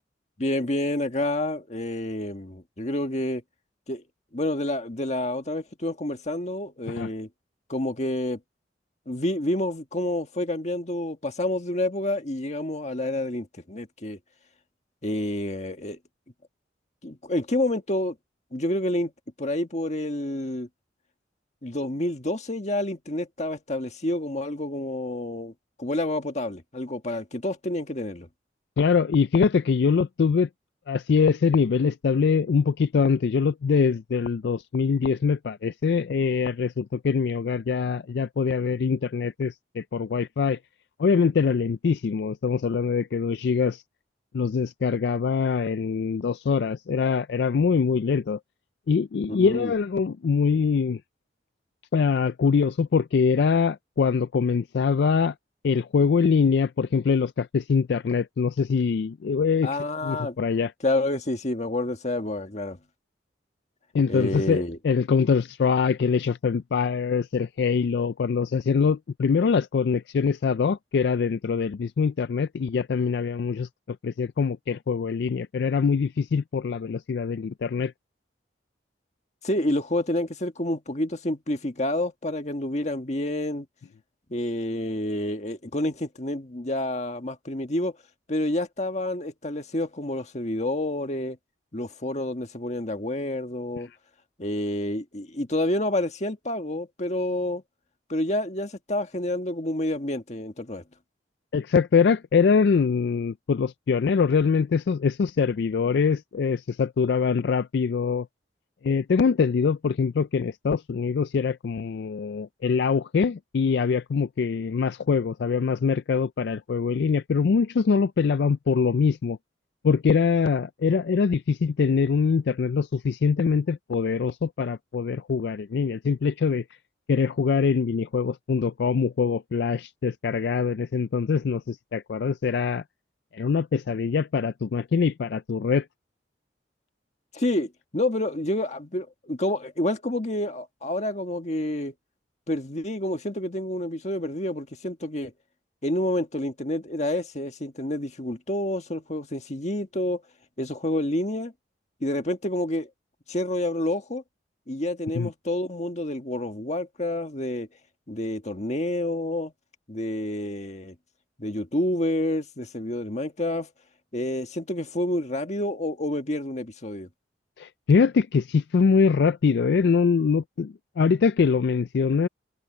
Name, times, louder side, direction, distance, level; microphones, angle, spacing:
voice 1, 0.4-3.4 3.9-4.0 4.3-7.3 7.7-8.4 9.1-14.2 15.0-16.0 17.0-18.2 18.5-19.1 19.4-20.7 21.6-25.5 25.8-28.3 49.3-49.7 59.6-60.4 60.8-62.8 64.1-64.8 79.4-83.7 84.3-88.0 88.3-91.4 91.7-93.9 94.4-97.6 98.1-100.8 137.3-141.9 142.5-145.3 145.8-150.2 150.6-151.5 152.0-152.9 153.3-154.2 154.7-157.7 158.1-159.5 159.9-160.9 161.4-163.7 164.1-167.1, left 1 dB, 40° left, 1.7 m, -28 dB
voice 2, 28.8-30.5 30.9-40.6 41.0-43.8 44.3-48.4 48.9-51.0 51.9-55.3 55.6-59.7 60.0-60.7 63.9-73.7 74.0-77.9 101.5-108.3 108.8-119.4 119.8-126.6 127.1-132.8 133.3-135.9 155.2-155.3 167.6-172.3, left 5 dB, 60° left, 0.3 m, -23 dB
head